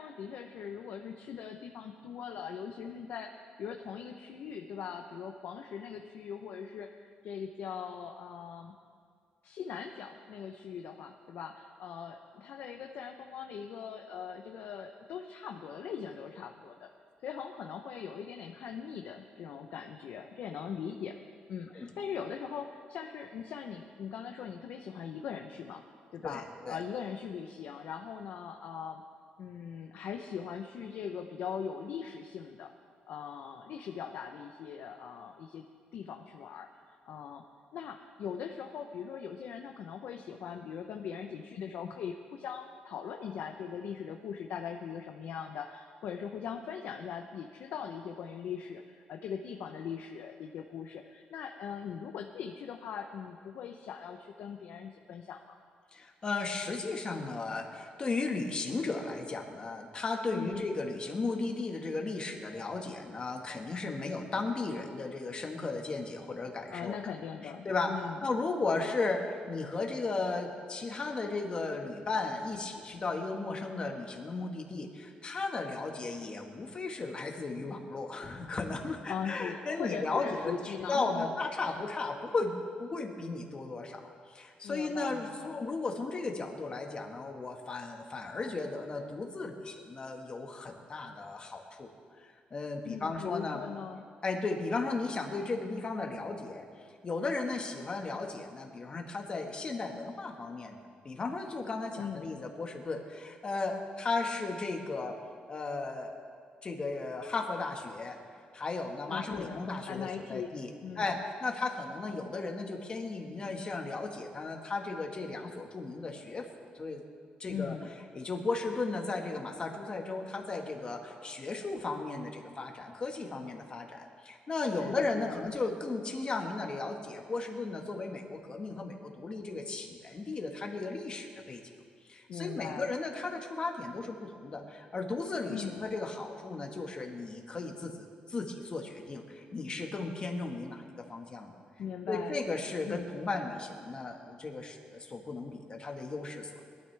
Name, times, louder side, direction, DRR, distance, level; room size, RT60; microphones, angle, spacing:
voice 1, 0.0-8.7 9.4-16.9 17.2-21.1 21.5-25.8 26.1-29.0 29.4-32.7 33.1-35.6 35.9-37.4 37.7-55.6 60.3-60.6 66.7-68.2 79.1-81.3 81.6-81.8 84.6-85.6 92.8-94.0 101.9-102.3 109.1-110.5 110.8-111.2 117.5-117.9 124.8-125.3 132.3-132.9 135.5-135.8 141.8-142.4 142.9-143.0, left 7 dB, 75° left, 4 dB, 0.7 m, -41 dB
voice 2, 26.2-26.8 55.9-67.0 67.6-67.9 68.2-84.0 84.3-91.9 92.2-93.6 94.2-96.6 97.0-100.8 101.0-105.2 105.5-106.2 106.6-108.2 108.5-116.5 116.7-117.0 117.4-117.8 118.1-131.6 132.1-140.8 141.1-141.5 142.1-146.7, left 3 dB, 30° left, 2 dB, 1.5 m, -35 dB
22.0 x 12.5 x 3.4 m, 2.1 s
cardioid pair, 145°, 3 cm